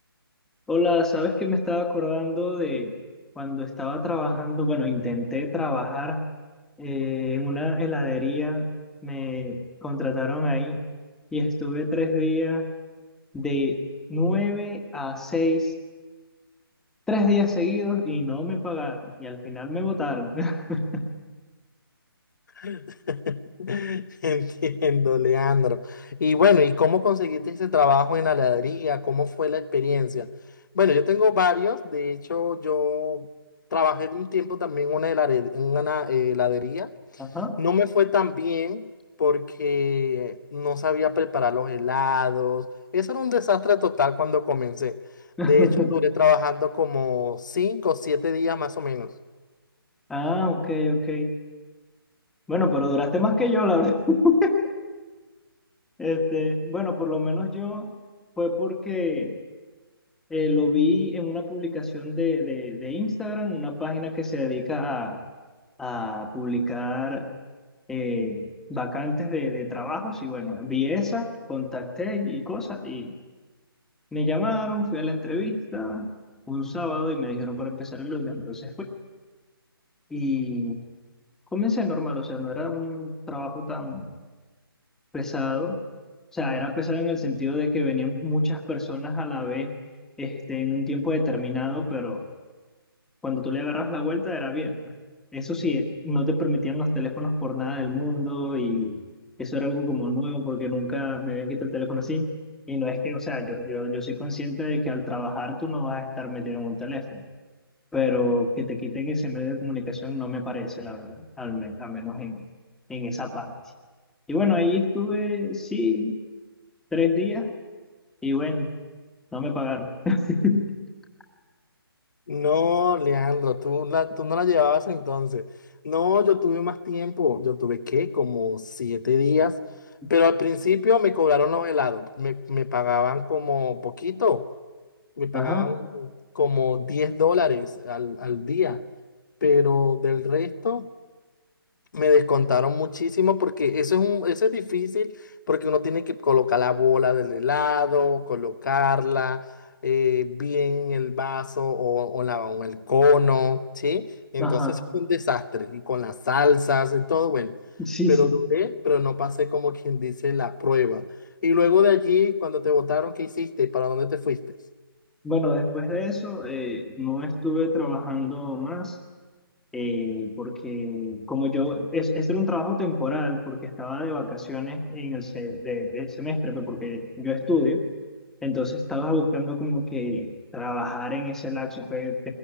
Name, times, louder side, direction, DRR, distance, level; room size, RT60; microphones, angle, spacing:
voice 1, 0.7-2.9 3.3-6.3 6.8-8.7 9.0-10.8 11.3-12.7 13.3-13.8 14.1-15.7 17.1-21.1 37.2-37.6 45.4-46.0 50.1-51.3 52.5-54.6 56.0-57.9 58.4-59.4 60.3-65.2 65.8-67.3 67.9-73.1 74.1-76.1 76.5-78.9 80.1-80.8 81.5-84.1 85.1-85.8 86.3-89.7 90.2-92.2 93.2-94.8 95.3-99.0 99.4-102.3 102.7-107.2 107.9-112.4 112.9-113.5 114.3-116.2 116.9-117.5 118.2-118.7 119.3-120.7 135.3-135.7 154.4-154.7 157.8-158.3 165.2-169.0 169.7-177.8 178.4-182.3, left 3 dB, 5° left, 3 dB, 1.6 m, -27 dB
voice 2, 22.6-30.3 30.7-33.3 33.7-36.9 37.6-38.9 39.2-42.7 42.9-45.0 45.4-49.1 122.3-125.5 125.8-129.6 130.1-134.4 135.2-136.1 136.3-138.8 139.4-140.9 141.9-145.2 145.5-149.4 149.8-154.6 154.9-157.5 158.1-161.1 161.4-164.4, left 6 dB, 50° left, 12 dB, 1.0 m, -23 dB
21.5 x 21.0 x 10.0 m, 1.3 s
hypercardioid pair, 160°, 13 cm